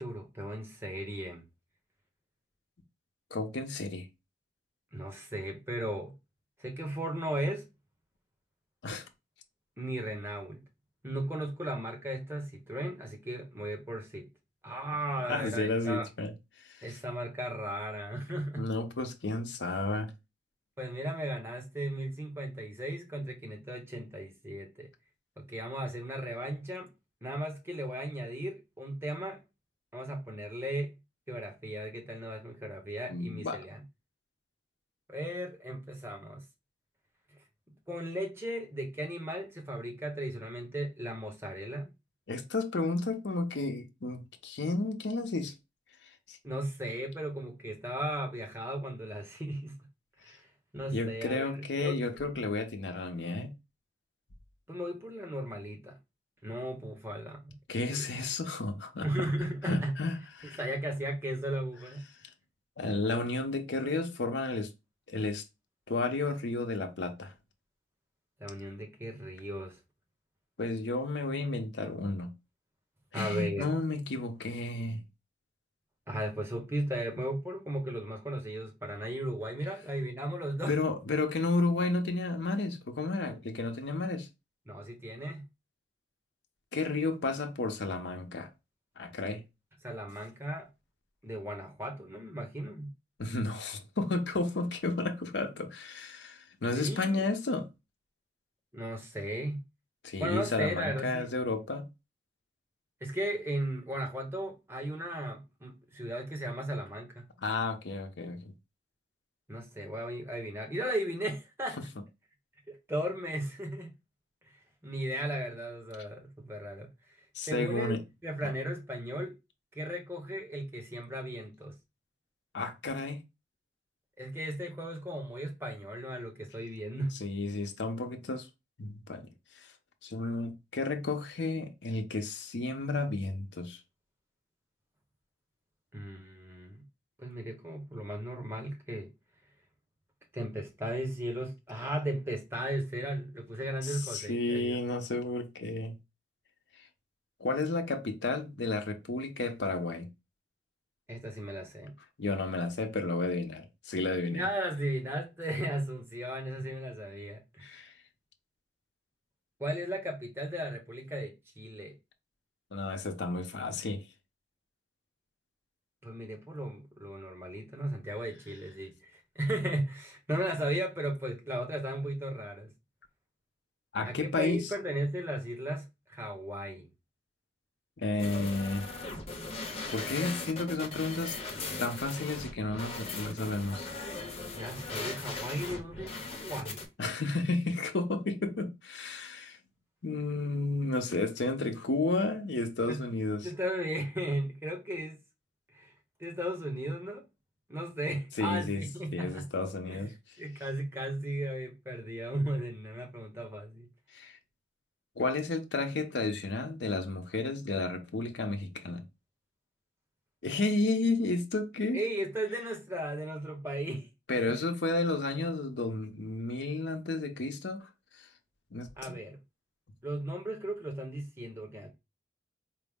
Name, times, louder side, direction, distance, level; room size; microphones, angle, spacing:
voice 1, 0.0-1.4 4.9-6.1 6.6-7.7 9.8-10.6 11.0-14.3 14.6-16.1 16.8-18.7 20.8-24.9 25.4-26.9 27.2-29.4 29.9-31.0 31.3-33.8 35.1-36.4 37.9-41.9 46.4-49.7 50.2-50.5 50.7-52.4 54.7-56.0 56.4-57.5 57.9-58.1 59.0-60.0 60.4-62.0 68.4-69.8 73.1-73.8 76.1-80.7 84.7-85.4 89.8-90.7 91.2-92.9 96.7-97.3 98.7-99.6 100.2-101.3 103.0-107.3 109.5-111.8 112.7-113.9 114.8-116.9 117.4-117.9 118.2-119.3 119.7-121.7 124.2-127.2 135.9-136.8 137.2-139.1 140.3-144.8 151.1-151.9 154.3-157.8 159.6-161.9 166.0-172.7 174.0-176.9 184.5-186.8 192.9-193.0 193.4-195.2 195.7-195.9 196.2-197.2 197.7-199.4 199.9-200.0 200.4-203.9 211.9-214.1 214.5-214.6 219.0-219.4 220.0-221.9, right 1 dB, 15° right, 0.8 m, -36 dB
voice 2, 3.3-4.1 8.8-9.0 15.3-16.3 16.7-16.9 18.6-20.1 33.1-33.6 42.3-45.5 46.3-46.4 50.9-53.5 57.7-59.3 59.7-60.6 62.8-64.7 65.1-65.4 65.9-67.3 70.6-72.3 73.1-75.0 80.7-84.3 86.7-88.5 89.0-89.4 93.2-97.7 100.0-101.9 107.4-108.5 117.3-118.0 118.4-118.5 122.5-123.2 127.2-128.5 128.8-129.3 129.6-129.7 130.0-133.8 143.8-146.0 147.4-150.1 152.2-154.5 157.6-157.9 162.7-164.0 173.9-174.6 178.0-178.9 179.9-181.4 181.8-183.9 187.0-189.6 190.0-193.5 198.4-198.8 199.1-200.1 204.1-204.4 205.2-209.0 210.4-212.0 214.3-217.9 218.7-219.1, left 3 dB, 90° left, 0.7 m, -32 dB
sound 1, 178.2-186.9, left 3 dB, 35° left, 0.7 m, -39 dB
4.6 x 2.0 x 3.5 m
head